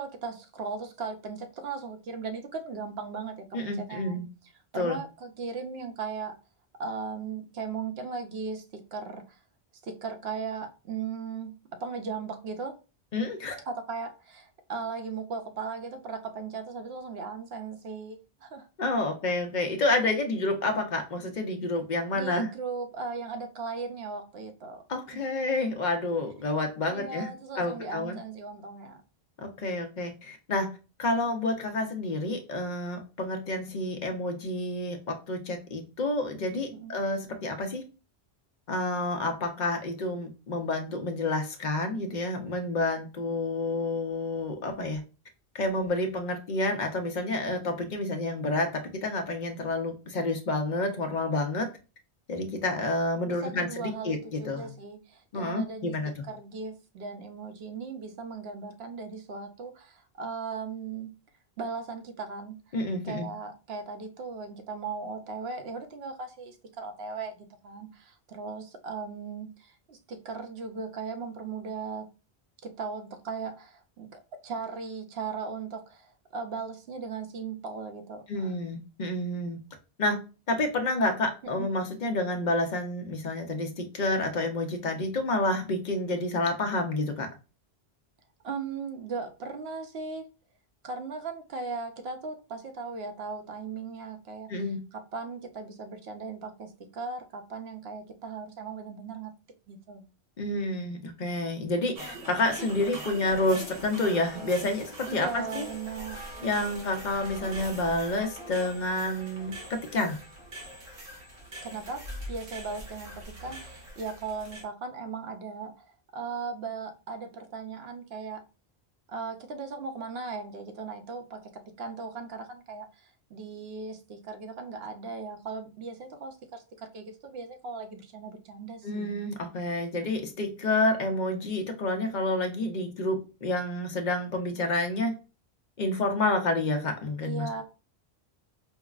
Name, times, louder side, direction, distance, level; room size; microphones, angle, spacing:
voice 1, 0.0-4.2 4.7-6.4 6.8-9.4 9.8-12.8 13.7-18.7 22.1-24.8 25.1-25.2 26.9-29.0 36.7-37.0 53.3-61.1 61.6-62.6 63.0-72.1 72.6-78.6 81.5-81.7 88.4-90.3 90.8-94.6 94.9-99.3 99.7-100.0 105.1-106.2 111.6-112.0 112.3-118.4 119.1-129.3 137.2-137.6, right 4 dB, 70° right, 0.9 m, -38 dB
voice 2, 3.5-4.2 4.7-5.0 13.1-13.6 18.8-22.5 24.9-27.3 27.6-28.2 29.4-37.8 38.7-45.0 45.5-48.7 49.0-51.7 52.3-54.2 54.5-54.7 55.3-56.1 62.7-63.3 78.3-79.6 80.0-80.2 80.5-87.3 94.5-94.8 100.4-105.7 106.4-110.2 128.8-135.2 135.8-137.6, left 2 dB, 50° left, 0.7 m, -29 dB
sound 1, 101.9-114.6, right 1 dB, 85° right, 1.3 m, -42 dB
5.3 x 2.0 x 2.3 m
omnidirectional pair, 1.1 m